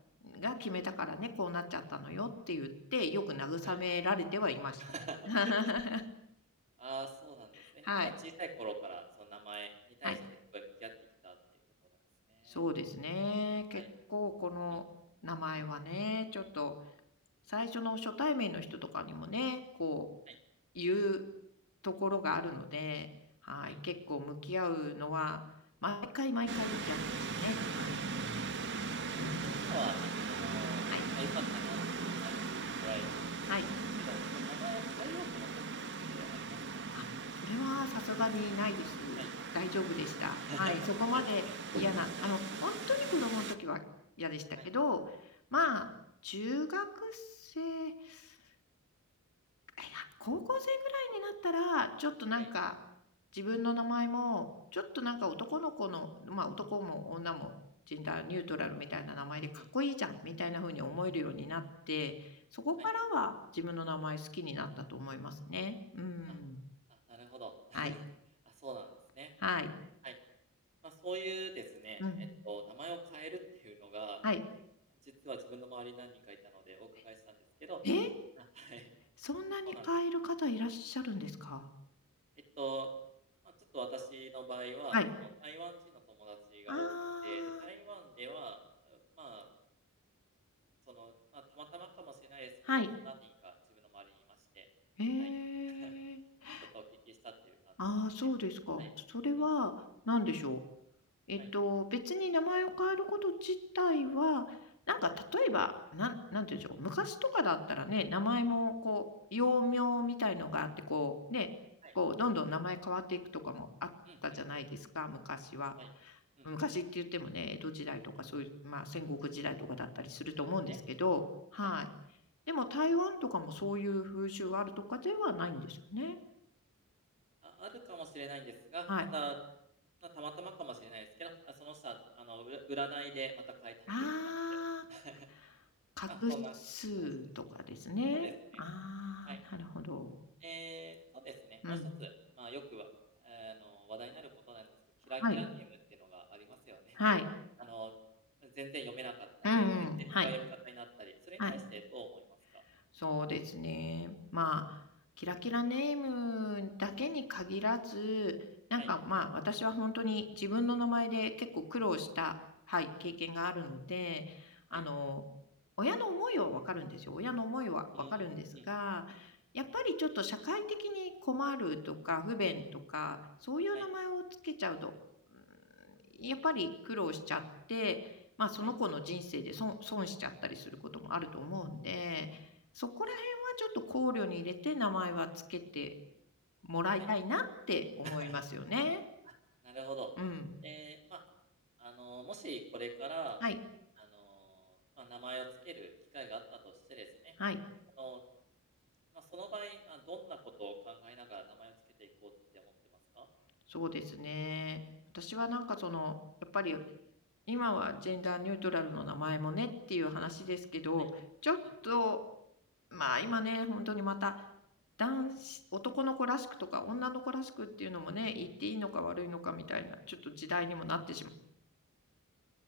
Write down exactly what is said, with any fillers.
が決めたからね、こうなっちゃったのよって言って、よく慰められてはいました。ああ、そうなんですね。まあ、はい。小さい頃からその名前に対してはい。すごい向き合ってきたっていうことなんですね。そうですね。はい。結構この名前はね、ちょっと最初の初対面の人とかにもね、こうはい。言うところがあるので、はい、はい。結構向き合うのは毎回毎回向き合ってますね。はい。今は、その、はい。あ、良かったなっていう感じで捉えてるはい。んですけど、その名前を変えようと思った時ってありますか？あ、それはさすがにないです。はい。大丈夫でした。はい、そこまで嫌なあの、ほんとに子供の時は嫌でしたはい。けど、まあ、中学生え、や、高校生ぐらいになったら、ちょっとなはい。んか、自分の名前も、ちょっとなんか男の子の、ま、男も女もジェンダーニュートラルみたいな名前でかっうん。こいいじゃんみたいな風に思えるようになって、そこはい。からは自分の名前好きになったと思いますね。うあ、ん。あ、なるほど。はい。あ、そうなんですね。はい。はい。ま、そういうですね、えっうん。と、名前を変えるっていうのが、はい。実は自分の周りに何人かいたのでお伺いしたんですけどえ？あ、はい。そんなにそうなんです。変える方いらっしゃるんですか？えっと、ま、ちょっと私の場合は、その、はい。台湾人の友達が多くて、で、ああ。台湾では、うまあその、ま、たまたまかもしれないですけど、その、はい。何人か自分の周りにいまして、へはい。え。ちょっとお聞きしたっていう感じでああ、すね。そうですか。はい。それは何でしょう。えはい。っと、別に名前を変えること自体は、なんか例えば、なんなんて言うんでしょう、昔とかだったらね、名前もこう、幼名みたいのがあって、こう、ね、はい。こうどんどん名前変わっていくとかもあうんうん。ったじゃないですか、昔は。はい。うん。昔って言ってもね、江戸時代とかそういう、まあ、戦国時代とかだったりするとそうですね。思うんですけど、はい。はい。でも台湾とかもそういう風習があるとかではないんですよね？ああるかもしれないんですが、はい。ただ、ま、たまたまかもしれないですけど、あ、その人は、あの、うら占いでまた変えたっていう感じで。ああ。ま、画そんな感じです。数とかですそうですね。ね。はい。ああ、なるほど。ええ、そうですね、もう一つ、うん。まあ、よくはあの、話題になることなんですけど、キラキラネはい。ームっていうのがありますよね。はい。あの、全然読めなかったうり、全んうん、はい。然違う読み方になったり、それにはい。対してどう思いますか？そうですね。まあ、キラキラネームだけに限らず、なんか、はい。まあ、私はほんとに自分の名前で結構苦労した、はい、経験があるので、あはい。の、親の思いは分かるんですよ。親の思いは分かるんでうん、うん。すが、やっぱりちょっと社会的に困るとか不便とか、そういう名はい。前を付けちゃうと、うーん、やっぱり苦労しちゃって、ま、そはい。の子の人生で損損しちゃったりすることもあると思うんで、そこら辺はちょっと考慮に入れて名前は付けてもらいはい。たいなって思いますよね。あ、なるほど。うん。ええ、ま、あの、もしこれから、はい。あの、ま、名前を付ける機会があったとしてですね、はい。あの、ま、その場合、あ、どんなことを考えながら名前を付けていこうって思ってますか？そうですね。私はなんかその、やっぱり、今はジェンダーニュートラルの名前もねっていう話ですけはい。ど、ちょっうん。と、まあ、今ね、ほんとにまた、男子男の子らしくとか女の子らしくっていうのもね、言っていいのか悪いのかみたいな、ちょっと時代にもなってしま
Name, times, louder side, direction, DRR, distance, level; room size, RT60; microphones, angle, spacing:
voice 1, 0.2-4.8 5.3-6.0 7.6-8.1 10.0-10.2 12.5-13.8 14.1-14.8 15.2-16.7 17.5-20.1 20.8-21.2 21.8-23.1 23.4-25.4 25.8-28.0 29.1-29.6 30.9-31.0 33.5-33.7 36.9-37.0 37.3-39.3 39.5-41.4 41.7-43.8 44.2-45.2 45.5-45.9 46.2-48.3 49.8-52.7 53.3-54.5 54.7-57.5 57.9-66.6 67.7-67.9 69.4-69.8 72.0-72.2 74.2-74.4 77.8-78.1 79.2-81.7 84.9-85.1 86.7-87.7 92.7-92.9 95.0-96.7 97.8-99.7 100.0-100.6 101.3-104.6 104.9-109.0 109.3-111.5 112.0-113.9 114.2-115.7 116.0-116.2 116.4-121.2 121.5-121.9 122.5-126.2 128.9-129.0 133.9-134.9 136.0-136.3 136.7-138.3 138.6-140.2 141.6-141.9 145.2-145.4 147.0-147.2 149.4-150.3 151.4-151.6 152.9-154.8 155.2-158.4 158.7-162.3 162.7-165.2 165.8-174.9 175.3-175.4 175.9-177.4 177.7-178.1 178.4-182.5 182.8-185.9 186.6-189.0 190.2-190.4 193.4-193.6 197.4-197.6 203.7-204.8 205.1-206.2 206.5-206.8 207.5-212.2 212.9-214.3 215.0-221.3, left 3 dB, 90° left, 7 dB, 3.6 m, -35 dB
voice 2, 4.8-5.7 6.8-9.7 10.0-10.2 10.5-10.9 11.2-11.4 12.3-12.6 13.7-13.9 15.5-15.6 20.3-20.4 23.6-23.8 28.3-28.5 29.4-30.8 31.1-33.1 33.6-36.8 39.2-39.3 40.3-40.8 41.1-41.2 42.2-42.3 44.5-44.7 45.6-45.7 52.3-52.5 58.3-58.4 59.6-59.7 62.8-62.9 67.1-68.0 68.6-69.3 70.0-70.2 70.8-74.2 75.2-77.8 78.6-78.9 79.7-79.9 82.6-82.9 83.4-86.9 87.2-88.6 88.8-89.5 90.9-93.2 93.4-94.2 94.5-94.6 95.2-95.3 95.7-95.9 96.7-97.8 98.8-98.9 101.4-101.5 111.8-111.9 114.1-114.4 115.8-115.9 116.4-116.5 120.4-120.8 121.6-121.7 127.4-129.4 130.0-134.1 134.5-134.6 134.9-135.3 136.1-136.5 137.0-137.1 138.2-138.3 139.2-139.4 140.4-142.1 142.4-142.9 143.2-144.7 145.1-145.5 145.9-147.0 147.6-147.9 148.4-149.3 149.5-149.6 150.0-152.2 152.5-152.6 158.8-158.9 164.7-164.8 167.9-168.2 168.5-168.6 173.7-173.8 178.6-178.7 187.0-187.1 188.0-188.4 189.6-190.1 190.6-191.2 191.8-193.4 194.0-197.3 198.0-198.2 199.1-201.7 202.0-202.6 203.1-203.3 211.0-211.1, right 3 dB, 30° right, 6 dB, 4.6 m, -45 dB
sound 1, 26.5-43.6, right 4 dB, 55° right, 1.9 m, -39 dB
28.5 x 23.5 x 8.1 m, 0.70 s
head